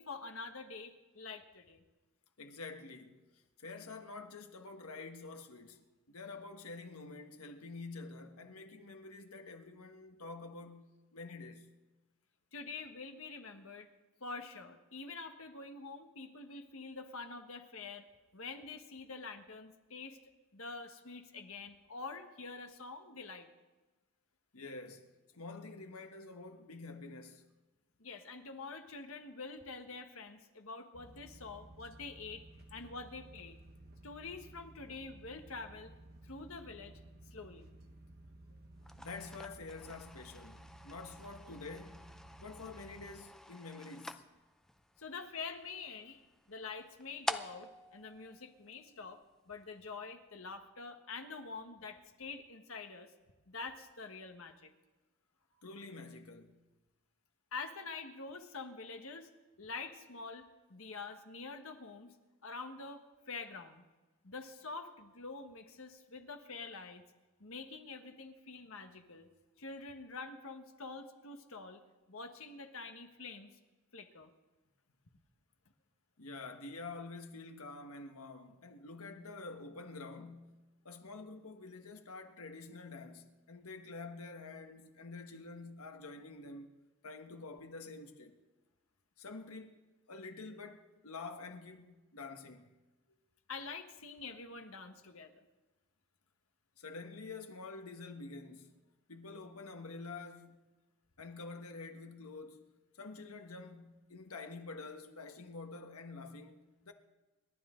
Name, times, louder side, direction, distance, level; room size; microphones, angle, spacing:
voice 1, 0.0-1.8 12.5-13.9 14.2-18.1 18.3-20.2 20.5-23.5 28.0-32.4 32.7-33.6 34.0-35.9 36.2-37.0 37.3-37.7 45.0-49.2 49.5-53.1 53.5-54.7 57.5-59.3 59.6-62.1 62.4-63.8 64.2-67.0 67.4-69.3 69.6-71.8 72.1-73.6 73.9-74.3 93.5-95.3, left 4 dB, 70° left, 1.5 m, -46 dB
voice 2, 2.4-11.7 24.5-27.4 39.0-44.2 55.6-56.6 76.2-86.7 87.0-88.4 89.2-89.8 90.1-92.7 96.8-98.8 99.1-100.7 101.2-102.7 102.9-106.9, left 3 dB, 85° left, 1.5 m, -48 dB
sound 1, 30.9-43.2, right 1 dB, 45° right, 1.3 m, -56 dB
sound 2, 38.8-49.2, left 1 dB, ahead, 0.5 m, -47 dB
28.5 x 12.0 x 3.9 m
head